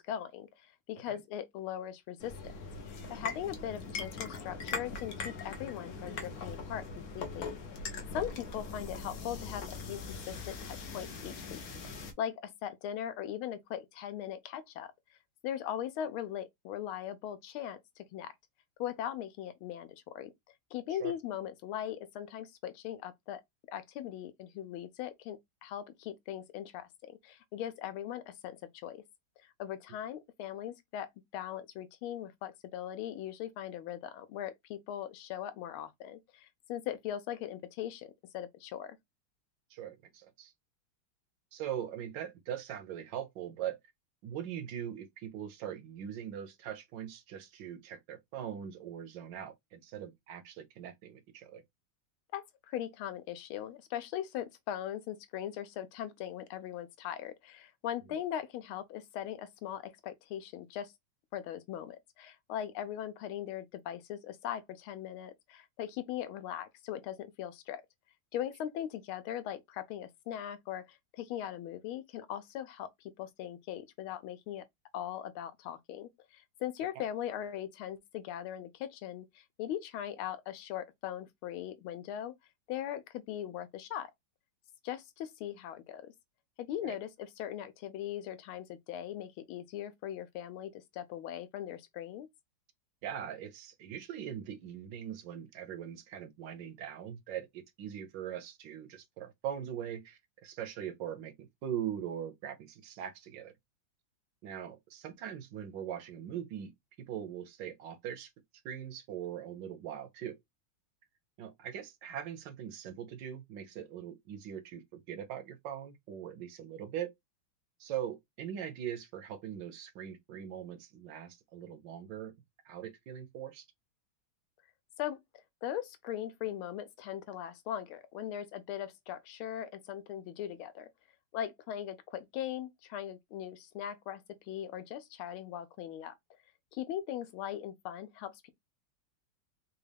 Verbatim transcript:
going because it lowers resistance. But having a bit of gentle structure can keep everyone from drifting apart completely. Some people find it helpful to have a few consistent touch points each week, like a set dinner or even a quick ten-minute catch-up. So there's always a rela- reliable chance to connect, but without making it mandatory. Keeping Sure. these moments light and sometimes switching up the activity and who leads it can help keep things interesting and gives everyone a sense of choice. Over time, families that balance routine with flexibility usually find a rhythm where people show up more often, since it feels like an invitation instead of a chore. Sure, that makes sense. So, I mean, that does sound really helpful, but what do you do if people start using those touch points just to check their phones or zone out instead of actually connecting with each other? That's a pretty common issue, especially since phones and screens are so tempting when everyone's tired. One Right. thing that can help is setting a small expectation just for those moments, like everyone putting their devices aside for ten minutes, but keeping it relaxed so it doesn't feel strict. Doing something together, like prepping a snack or picking out a movie, can also help people stay engaged without making it all about talking. Since your Okay. family already tends to gather in the kitchen, maybe trying out a short phone free window there could be worth a shot, s- just to see how it goes. Have you Right. noticed if certain activities or times of day make it easier for your family to step away from their screens? Yeah, it's usually in the evenings when everyone's kind of winding down that it's easier for us to just put our phones away, especially if we're making food or grabbing some snacks together. Now, sometimes when we're watching a movie, people will stay off their sc- screens for a little while too. Now, I guess having something simple to do makes it a little easier to forget about your phone for at least a little bit. So, any ideas for helping those screen free moments last a little longer without it feeling forced? So, those screen free moments tend to last longer when there's a bit of structure and something to do together, like playing a quick game, trying a new snack recipe, or just chatting while cleaning up. Keeping things light and fun helps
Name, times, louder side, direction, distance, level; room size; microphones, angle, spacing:
voice 1, 0.0-2.3 3.1-7.6 8.1-14.9 15.4-18.3 18.8-20.3 20.7-23.4 23.7-29.0 29.6-31.1 31.3-39.0 52.3-60.9 61.3-67.8 68.3-74.6 74.9-82.3 82.7-84.1 84.8-86.1 86.6-92.3 125.0-125.2 125.6-130.9 131.3-134.2 134.5-136.1 136.7-138.5, left 10 dB, 80° left, 1.5 m, -40 dB
sound 1, 2.2-12.1, left 4 dB, 60° left, 1.0 m, -41 dB
voice 2, 39.7-40.5 41.5-43.8 44.2-51.6 86.8-87.0 93.0-103.5 104.4-106.7 107.0-108.3 108.6-110.4 111.4-117.1 117.8-122.3 122.6-123.7, right 9 dB, 70° right, 1.2 m, -41 dB
4.0 x 2.3 x 3.3 m
omnidirectional pair, 2.3 m